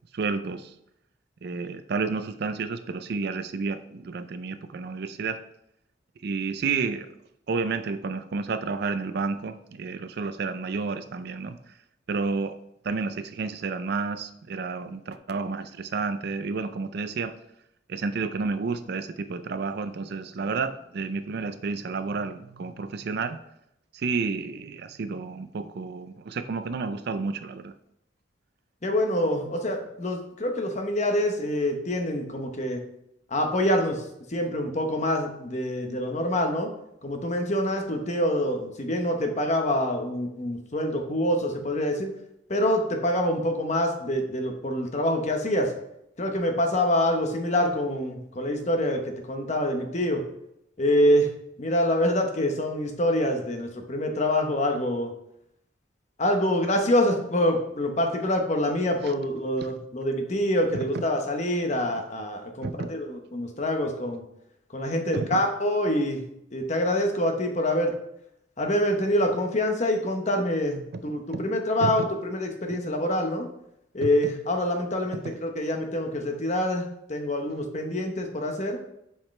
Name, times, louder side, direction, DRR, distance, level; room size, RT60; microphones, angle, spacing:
voice 1, 0.1-0.7 1.4-5.4 6.2-7.1 7.5-11.6 12.1-12.6 12.8-17.3 17.9-23.4 23.9-27.7 59.6-59.7 60.7-61.0 62.6-62.9 65.1-65.4 71.8-72.1 74.0-74.1, right 4 dB, 55° right, 10 dB, 0.4 m, -30 dB
voice 2, 28.8-32.8 33.3-34.0 34.3-36.7 37.0-42.1 42.5-45.7 46.2-50.2 50.8-51.3 51.6-55.1 56.2-64.2 64.7-66.2 66.5-67.9 68.6-73.5 73.9-78.8, left 1 dB, 35° left, 4 dB, 0.9 m, -26 dB
7.4 x 4.9 x 3.2 m, 0.78 s
head